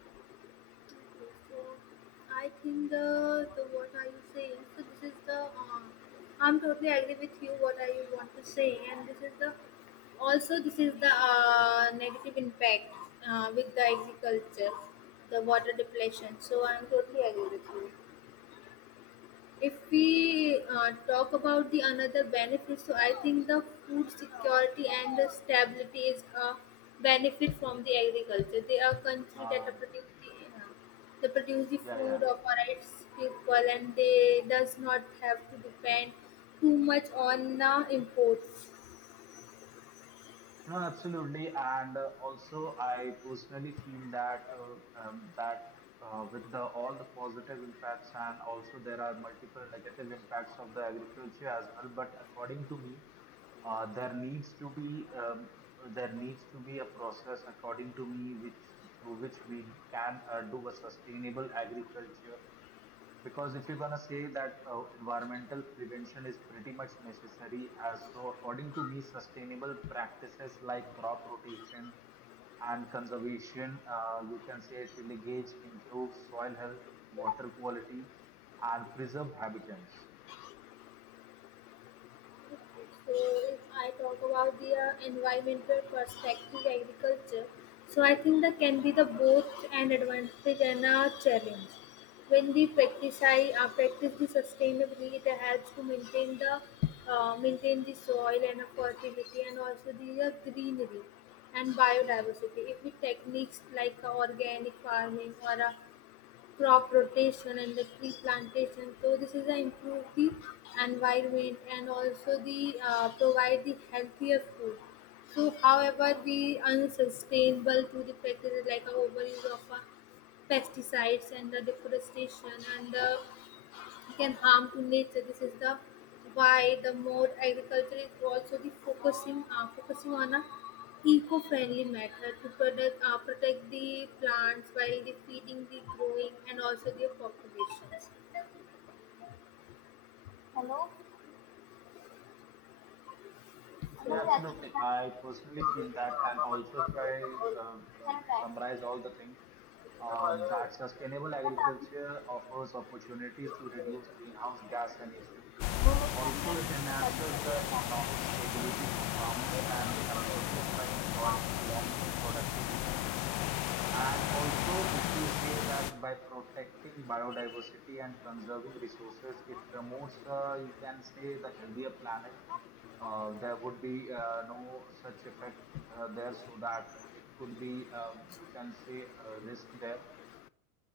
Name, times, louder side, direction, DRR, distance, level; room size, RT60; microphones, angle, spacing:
voice 1, 2.3-4.1 4.4-4.5 5.0-5.8 6.4-7.2 7.4-8.2 8.6-9.1 9.4-9.5 10.2-12.8 13.2-14.8 15.3-17.9 19.6-22.6 22.9-23.6 23.9-24.1 24.3-26.6 27.0-29.2 29.5-29.6 31.2-31.7 31.9-32.7 33.2-35.4 35.8-36.1 36.6-38.4 68.8-68.9 83.1-87.5 88.0-89.4 89.7-91.6 92.3-96.6 97.1-98.9 99.4-99.7 100.0-101.0 101.5-102.7 103.0-103.5 103.7-105.7 106.6-110.3 110.7-114.7 115.4-119.8 120.5-120.6 120.9-121.7 121.9-123.2 124.2-125.0 125.4-125.8 126.4-128.4 129.0-129.7 130.0-130.4 131.0-132.3 132.6-135.0 135.5-135.6 136.0-137.3 137.6-137.7 140.6-140.9 144.1-144.4 144.7-144.8 145.6-147.1 147.4-147.5 148.1-148.4 150.2-150.6 151.6-151.7 153.5-153.6 153.9-154.0 155.8-156.6 157.0-157.1 157.7-157.8 159.5-159.6 160.1-160.4 161.2-161.4, left 14 dB, 90° left, 17 dB, 1.1 m, -30 dB
voice 2, 29.4-29.8 31.8-32.2 40.7-45.6 46.0-53.0 53.6-55.5 55.8-58.5 59.0-62.4 63.3-71.9 72.6-76.8 77.1-78.1 78.6-80.0 102.0-102.2 144.1-148.2 148.4-149.4 150.0-155.5 156.1-163.0 163.9-172.4 173.0-175.5 175.9-176.9 177.1-180.0, right 2 dB, 5° right, 10 dB, 1.5 m, -41 dB
sound 1, 155.6-165.9, left 16 dB, 35° left, 1.2 m, -34 dB
29.0 x 16.5 x 5.7 m, 0.67 s
supercardioid pair, 155°, 44 cm